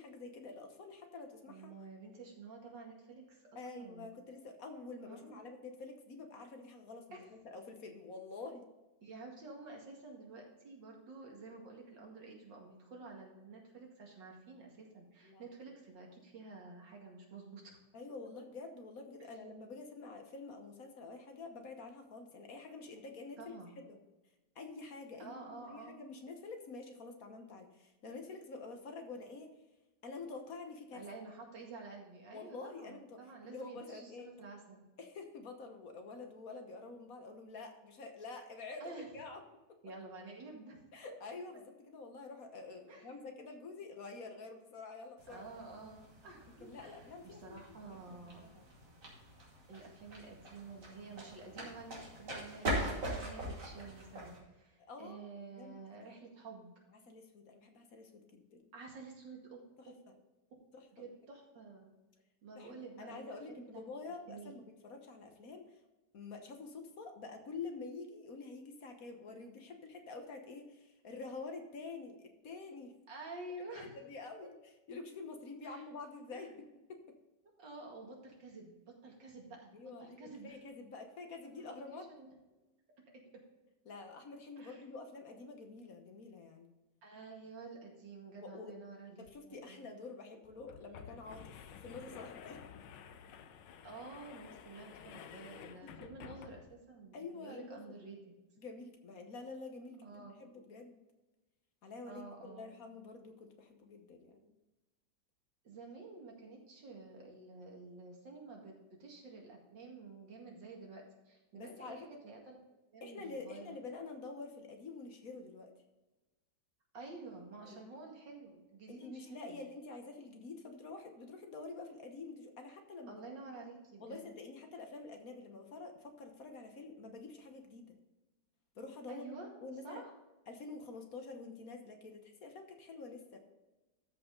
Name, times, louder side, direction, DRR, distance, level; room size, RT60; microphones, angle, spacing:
voice 1, 0.0-1.7 3.5-8.7 15.2-15.5 17.9-23.6 23.8-24.0 24.5-29.5 30.0-31.0 32.3-34.3 35.0-39.4 39.7-39.8 40.9-45.4 46.6-47.6 48.1-48.2 48.4-48.7 54.9-55.8 57.1-58.7 60.7-61.1 62.6-65.8 66.1-72.9 73.7-74.5 74.9-76.5 76.9-77.0 79.7-82.1 83.9-86.7 88.4-88.7 89.2-92.6 95.8-95.9 97.1-97.9 98.6-101.0 101.8-104.4 111.5-112.1 113.0-115.7 117.6-117.8 118.9-123.2 124.0-127.9 128.7-129.3 129.6-130.0 130.5-133.4, left 3 dB, 55° left, 5 dB, 1.5 m, -48 dB
voice 2, 1.5-3.5 3.7-4.1 5.0-5.5 7.1-7.2 9.0-17.8 19.2-19.3 23.4-23.8 25.2-25.9 30.9-34.8 38.8-39.1 39.8-40.8 42.9-43.2 45.3-48.4 49.7-56.7 58.7-59.9 60.9-61.9 62.4-64.5 73.1-74.0 75.6-75.8 76.3-76.6 77.6-80.6 81.5-82.3 84.6-84.8 87.0-89.9 91.9-92.0 93.8-98.3 100.0-100.4 102.1-102.7 105.6-112.6 112.9-113.8 116.9-119.6 123.1-124.3 129.1-129.5 129.8-130.1, right 3 dB, 85° right, 0 dB, 2.8 m, -50 dB
sound 1, 45.2-54.4, right 1 dB, 70° right, 3.1 m, -42 dB
sound 2, 89.2-89.3 89.6-89.7 90.4-96.9, left 8 dB, 85° left, 1.4 m, -52 dB
13.0 x 5.6 x 3.8 m, 1.1 s
omnidirectional pair, 1.9 m